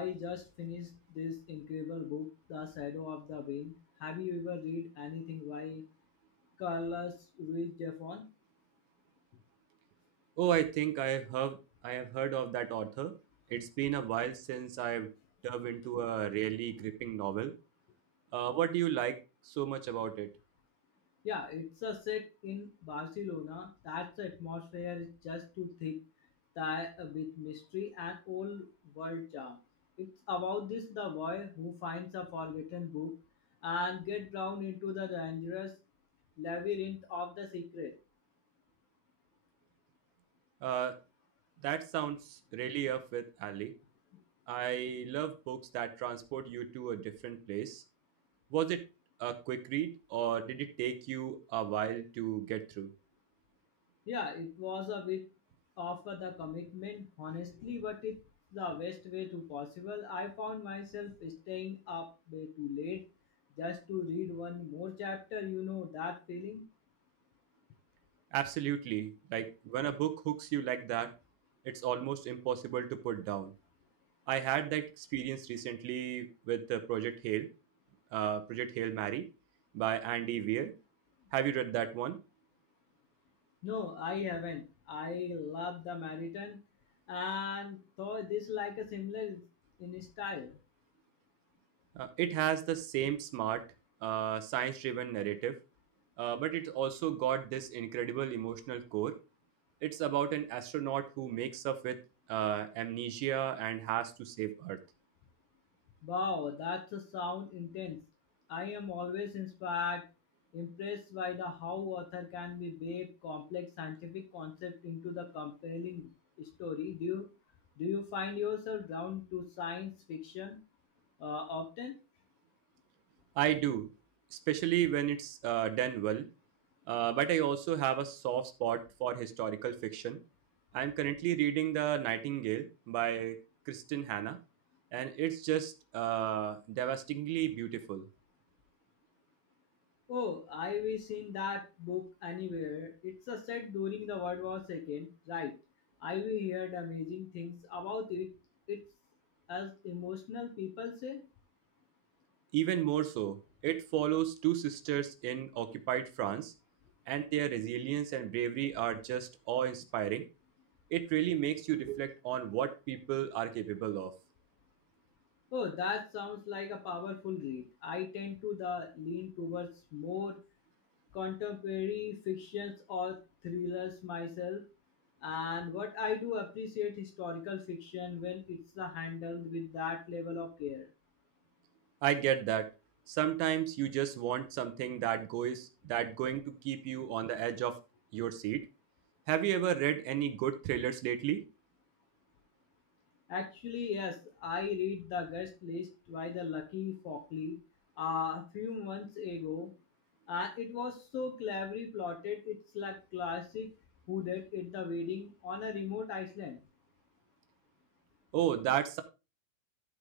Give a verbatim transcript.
I just finished this incredible book, The Shadow of the Wind. Have you ever read anything by Carlos Ruiz Zafón? Oh, I think I have I have heard of that author. It's been a while since I've dove into a really gripping novel. Uh, what do you like so much about it? Yeah, it's a set in Barcelona. That atmosphere is just too thick that, uh, with mystery and old world charm. It's about this the boy who finds a forgotten book and get drawn into the dangerous labyrinth of the secret. Uh, that sounds really up with Ali. I love books that transport you to a different place. Was it a quick read or did it take you a while to get through? Yeah, it was a bit of the commitment, honestly, but it's the best way to possible. I found myself staying up way too late just to read one more chapter. You know that feeling? Absolutely. Like when a book hooks you like that, it's almost impossible to put down. I had that experience recently with the Project Hail, uh, Project Hail Mary by Andy Weir. Have you read that one? No, I haven't. I love the marathon and thought this like a similar in style. Uh, it has the same smart, uh, science driven narrative, uh, but it's also got this incredible emotional core. It's about an astronaut who makes up with uh, amnesia and has to save Earth. Wow, that's a sound intense. I am always inspired, impressed by the how author can be weave complex scientific concept into the compelling story. Do you do you find yourself drawn to science fiction uh, often? I do, especially when it's uh, done well. Uh, but I also have a soft spot for historical fiction. I'm currently reading The Nightingale by Kristen Hanna, and it's just uh, devastatingly beautiful. Oh, I've seen that book anywhere. It's a set during the World War Second, right? I've heard amazing things about it. It's as emotional people say. Even more so, it follows two sisters in occupied France, and their resilience and bravery are just awe inspiring. It really makes you reflect on what people are capable of. Oh, that sounds like a powerful read. I tend to the lean towards more contemporary fictions or thrillers myself. And what I do appreciate historical fiction when it's uh, handled with that level of care. I get that. Sometimes you just want something that goes that going to keep you on the edge of your seat. Have you ever read any good thrillers lately? Actually, yes, I read the guest list by the Lucky Fockley a few months ago, and it was so cleverly plotted. It's like classic who did at the wedding on a remote island. Oh, that's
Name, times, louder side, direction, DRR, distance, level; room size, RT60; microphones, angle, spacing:
voice 1, 0.0-3.7 4.0-5.8 6.6-8.2 21.2-26.0 26.6-28.7 29.0-29.6 30.0-33.1 33.6-35.7 36.4-37.9 54.1-55.3 55.8-58.2 58.5-63.0 63.6-66.6 83.6-86.6 87.1-89.4 89.8-90.6 106.0-108.0 108.5-110.0 110.5-116.1 116.4-117.3 117.8-120.6 121.2-122.0 140.1-145.6 146.0-148.3 148.7-148.8 149.5-151.2 165.5-170.4 171.1-173.2 173.4-174.6 175.2-180.9 193.3-197.6 198.0-199.7 200.3-203.7 204.1-206.6, left 6 dB, 70° left, 4 dB, 2.3 m, -38 dB
voice 2, 10.4-11.6 11.8-13.1 13.5-15.1 15.4-17.5 18.3-19.2 19.5-20.3 40.6-41.0 41.6-43.7 44.5-47.8 48.5-48.8 49.2-52.9 68.3-71.1 71.7-73.5 74.3-77.5 78.1-79.3 79.7-80.7 81.3-82.2 92.0-93.6 94.0-95.6 96.2-99.1 99.8-102.0 102.3-104.8 123.4-123.9 124.5-126.3 126.9-130.2 130.7-133.4 133.7-134.4 134.9-138.0 152.5-153.4 153.6-156.5 157.1-160.2 160.9-164.1 182.0-182.7 183.1-187.8 188.1-188.6 189.3-191.4 208.3-209.0, right 11 dB, 90° right, 9 dB, 3.2 m, -33 dB
13.0 x 4.9 x 3.7 m, 0.28 s
omnidirectional pair, 5.2 m